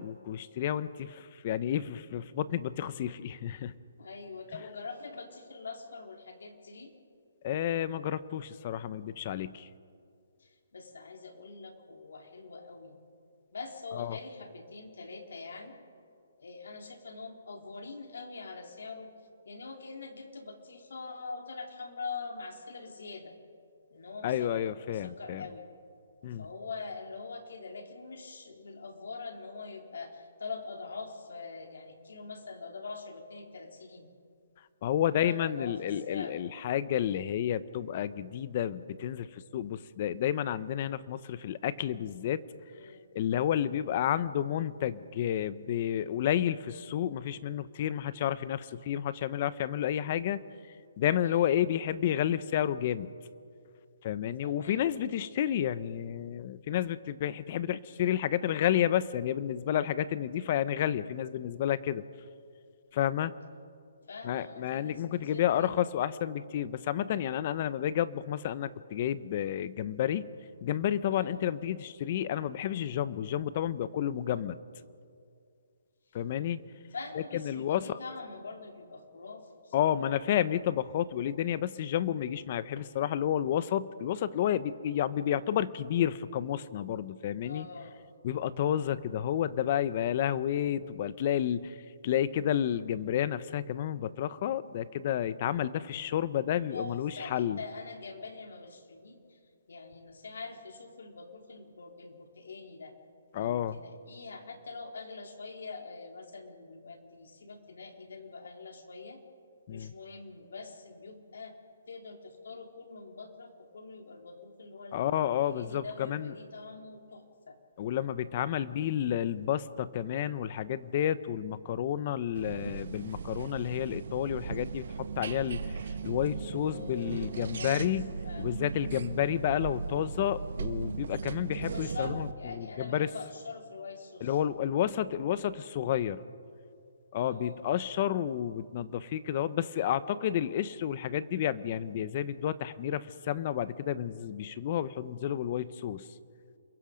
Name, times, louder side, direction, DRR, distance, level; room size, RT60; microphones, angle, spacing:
voice 1, 0.0-3.7 7.4-9.7 13.9-14.2 24.2-25.4 26.2-26.5 34.8-42.4 43.1-50.4 51.0-53.1 54.0-62.0 62.9-63.3 64.2-70.3 70.6-74.6 76.1-76.6 77.3-77.8 79.7-87.7 88.2-91.8 92.0-97.6 103.3-103.8 109.7-109.9 114.9-116.3 117.8-125.6 126.0-128.1 128.4-133.1 134.2-136.2 137.1-146.0, left 10 dB, 35° left, 16 dB, 0.8 m, -30 dB
voice 2, 4.0-6.9 10.4-13.0 13.5-15.8 16.4-19.1 19.5-23.3 23.9-25.7 26.4-34.1 35.2-36.4 42.7-43.1 51.2-51.5 54.4-54.8 64.1-65.8 71.1-71.5 76.9-80.1 87.4-88.0 96.7-99.4 99.7-102.9 103.3-109.2 109.7-111.5 111.9-117.6 126.5-127.7 128.2-128.5 131.6-134.4 137.3-137.6, left 4 dB, 75° left, 3 dB, 3.8 m, -44 dB
sound 1, 122.3-132.3, right 5 dB, 60° right, 1.5 m, -37 dB
28.5 x 22.5 x 5.2 m, 2.4 s
hypercardioid pair, 165°, 0 cm